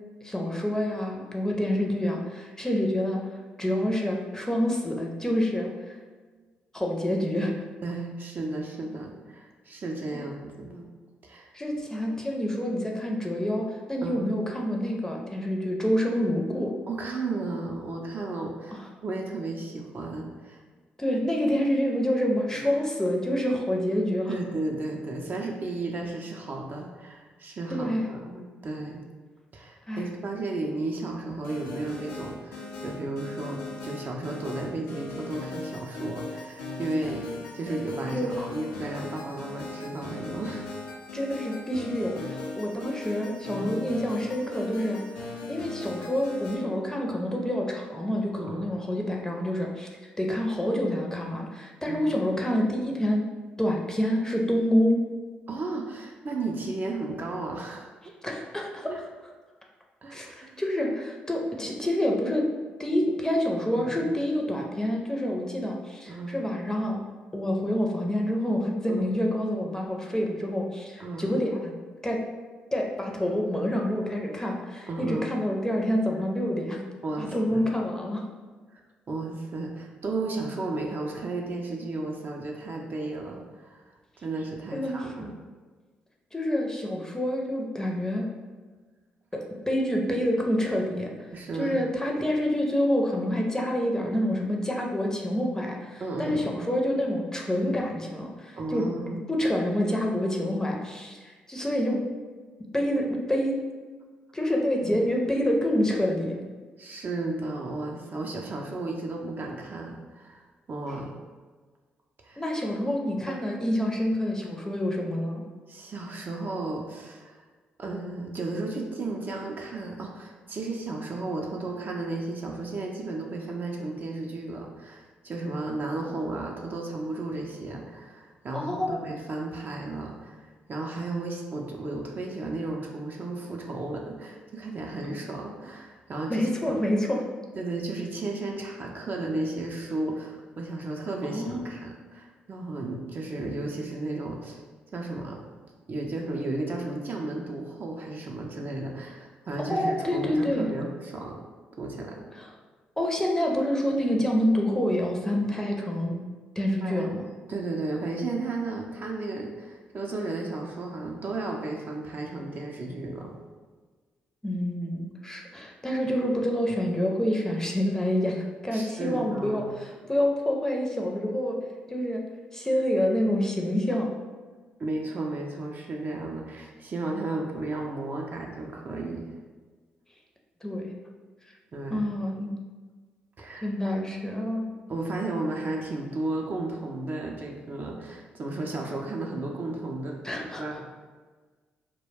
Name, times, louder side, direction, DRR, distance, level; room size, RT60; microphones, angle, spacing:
voice 1, 0.2-3.2 3.6-5.7 6.7-7.5 10.1-10.2 11.5-16.7 21.0-24.3 27.7-28.1 29.9-30.1 38.1-38.3 41.1-45.0 45.5-49.9 50.2-53.3 53.6-55.0 58.2-58.9 60.1-62.5 62.8-67.0 67.3-71.7 72.0-72.2 72.7-76.8 77.2-78.2 84.7-85.3 86.3-88.3 89.3-91.1 91.5-98.9 99.3-102.0 102.7-103.6 104.3-106.4 112.4-115.4 128.5-129.0 136.3-137.2 141.3-141.6 149.6-150.7 153.0-156.2 156.6-157.1 164.4-171.6 171.9-172.2 172.5-174.1 180.6-180.9 181.9-182.5 183.6-184.7 190.2-190.6, equal, 10° left, 0 dB, 0.5 m, -27 dB
voice 2, 7.8-10.9 11.2-11.5 14.0-14.3 16.9-20.6 24.3-29.0 29.5-37.3 37.5-40.7 43.6-43.8 48.4-48.9 51.9-52.0 55.5-57.9 58.8-59.0 60.0-60.6 63.8-64.1 66.1-66.4 68.9-69.1 71.0-71.4 74.9-75.3 77.0-77.7 79.1-83.8 84.2-85.4 91.3-91.8 96.0-96.6 98.6-99.2 104.8-105.1 106.8-110.4 110.7-111.1 112.2-112.4 113.3-113.5 115.7-117.4 117.8-136.8 137.6-144.6 144.9-145.4 145.9-151.4 151.8-152.3 156.8-163.3 168.7-169.7 174.8-179.2 181.7-182.1 183.4-184.0 184.9-190.8, right 2 dB, 45° right, 0 dB, 0.4 m, -34 dB
sound 1, 31.4-46.6, left 2 dB, 75° left, 0.5 m, -38 dB
2.2 x 2.1 x 3.3 m, 1.4 s
hypercardioid pair, 45°, 5 cm